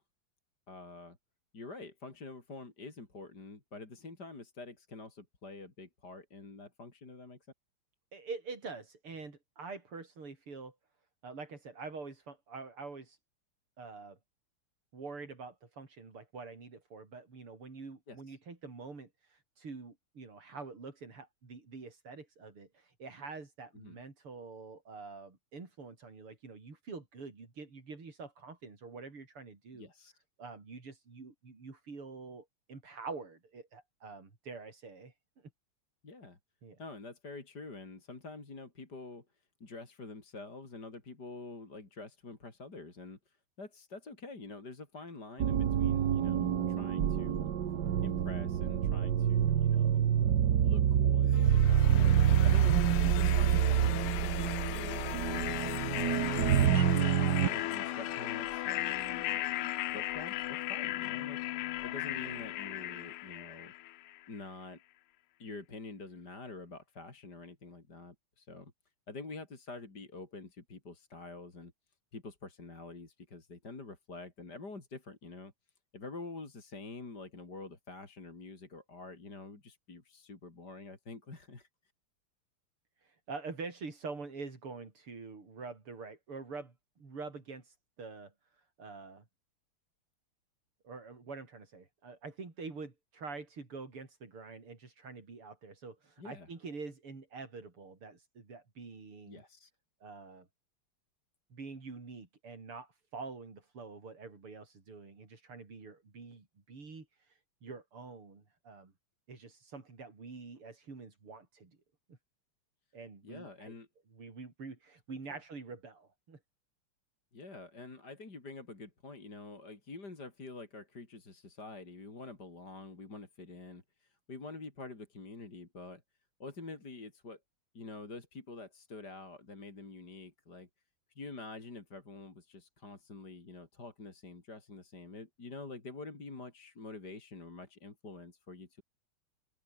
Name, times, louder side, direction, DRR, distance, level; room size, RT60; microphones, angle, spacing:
voice 1, 0.7-1.2 1.5-7.4 18.1-18.4 23.8-24.0 29.7-30.2 36.0-36.4 36.8-47.5 48.0-50.0 50.6-52.1 52.4-56.3 56.7-61.4 61.8-63.7 64.3-64.8 65.4-68.7 69.1-71.7 72.1-75.5 75.9-81.7 96.2-96.5 99.3-99.7 113.2-113.9 117.3-126.0 126.4-127.4 127.7-130.7 131.2-138.8, left 3 dB, 50° left, 4.7 m, -47 dB
voice 2, 8.1-10.8 11.2-13.2 13.8-14.2 14.9-29.9 30.4-35.1 36.6-36.8 56.6-56.9 83.0-86.7 87.0-89.2 90.8-99.4 100.0-100.5 101.5-108.9 109.3-111.8 112.9-113.8 114.1-116.4, right 4 dB, 85° right, 5.4 m, -46 dB
sound 1, 45.4-57.6, right 9 dB, 55° right, 1.7 m, -27 dB
sound 2, 51.3-64.3, left 16 dB, 85° left, 1.6 m, -37 dB
open air
omnidirectional pair, 2.4 m